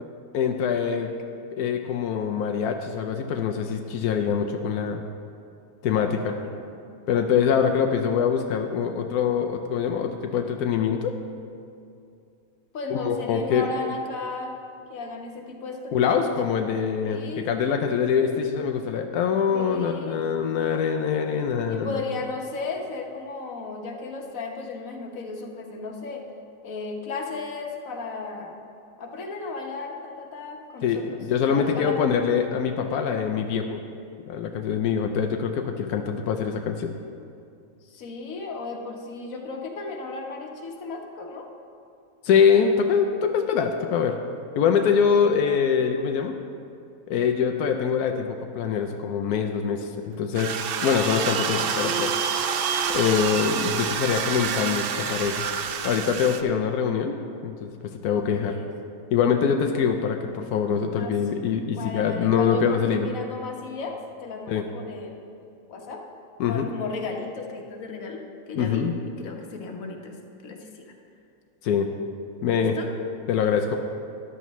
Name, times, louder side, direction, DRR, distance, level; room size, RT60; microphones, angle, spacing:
voice 1, 0.3-1.1 1.5-5.0 5.8-6.3 7.1-11.1 12.9-13.7 15.9-22.0 30.8-33.8 34.3-36.9 42.2-44.2 44.6-46.3 47.1-50.5 50.8-52.2 52.9-55.4 55.8-57.1 57.4-58.6 59.1-63.1 64.5-64.6 66.4-66.7 68.6-68.9 71.6-71.9 72.4-72.8 73.3-73.8, left 7 dB, 90° left, 4 dB, 1.1 m, -24 dB
voice 2, 5.9-6.6 12.7-14.6 14.9-16.3 17.0-17.9 19.5-20.2 21.7-26.3 26.6-28.6 29.0-31.2 31.5-32.0 37.8-41.5 58.1-58.7 60.9-61.1 61.7-64.0 64.2-65.2 65.7-66.0 66.5-70.2 70.4-70.9 72.6-72.9, left 3 dB, 65° left, 2 dB, 1.4 m, -35 dB
sound 1, 50.3-56.4, right 7 dB, 65° right, 0.5 m, -27 dB
13.5 x 11.0 x 3.1 m, 2.5 s
omnidirectional pair, 1.6 m